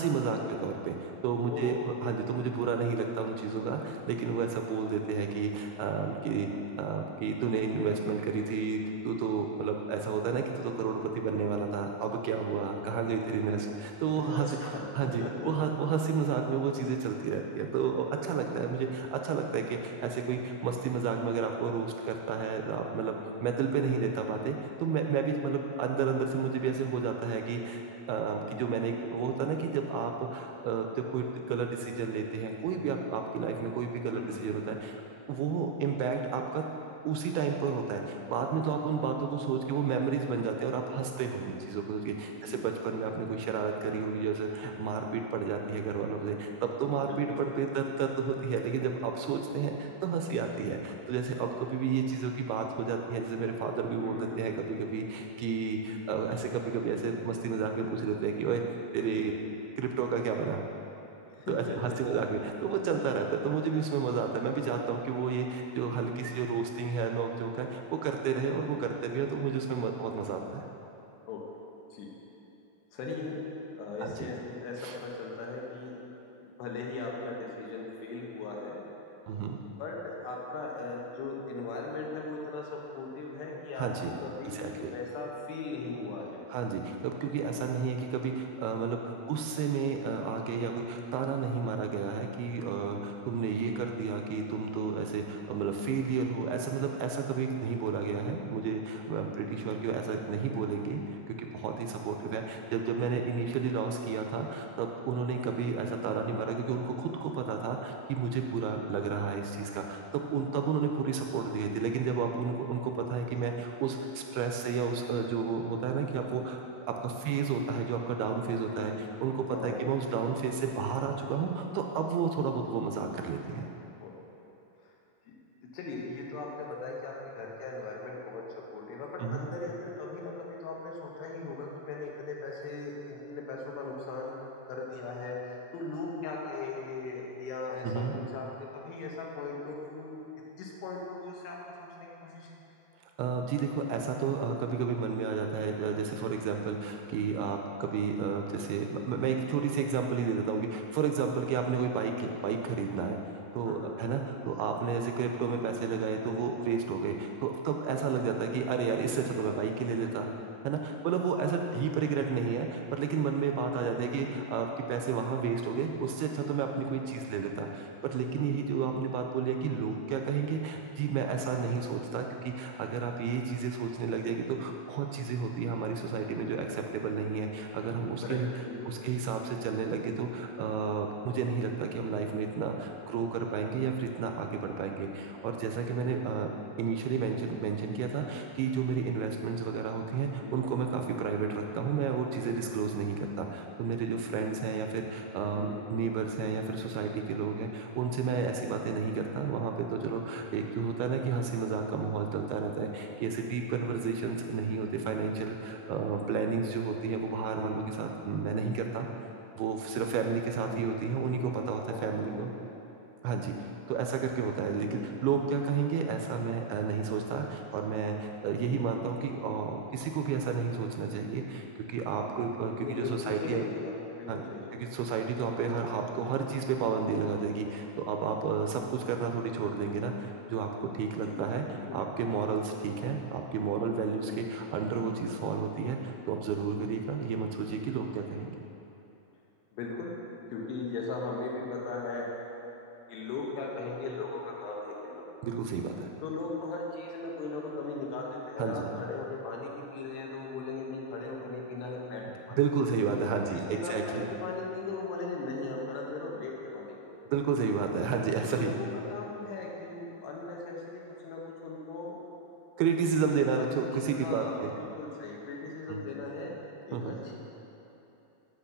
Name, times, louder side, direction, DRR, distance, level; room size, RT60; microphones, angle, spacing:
voice 1, 0.0-6.5 6.8-14.5 15.0-35.0 35.3-36.6 37.1-58.6 58.9-59.3 59.8-60.7 61.5-70.7 74.0-74.3 74.8-75.0 79.3-79.6 83.8-84.1 84.5-84.9 86.5-116.6 117.0-123.7 129.2-129.4 137.8-138.1 143.2-153.2 153.5-160.3 160.6-178.5 178.9-186.5 186.8-209.1 209.6-212.5 213.2-223.6 224.3-224.4 224.8-230.7 230.9-238.6 245.4-246.1 248.6-248.9 252.5-254.3 257.3-258.8 262.8-264.7 265.9-266.0 266.9-267.2, right 6 dB, 80° right, 4 dB, 2.4 m, -31 dB
voice 2, 1.5-1.9 14.2-15.5 34.1-34.4 42.5-42.6 47.0-47.6 54.0-54.5 59.0-59.3 61.3-62.0 71.3-71.4 71.9-72.1 72.9-73.4 73.8-76.0 76.4-78.8 79.8-86.4 106.1-106.4 111.7-111.8 116.3-116.6 118.7-119.0 119.5-119.8 124.0-124.1 125.3-125.4 125.7-128.4 128.7-134.3 134.7-140.2 140.6-142.5 153.7-153.9 164.0-164.3 178.2-178.4 178.6-179.2 190.4-190.6 195.5-196.0 207.6-207.8 210.6-210.8 211.3-211.4 211.9-212.4 222.8-223.9 224.2-224.8 231.2-232.0 239.7-240.1 240.5-242.4 243.1-245.3 246.2-252.6 253.5-257.2 258.4-262.2 263.3-263.7 264.0-266.5 266.9-267.4, left 3 dB, 80° left, -1 dB, 3.2 m, -38 dB
8.4 x 5.6 x 6.7 m, 3.0 s
omnidirectional pair, 4.7 m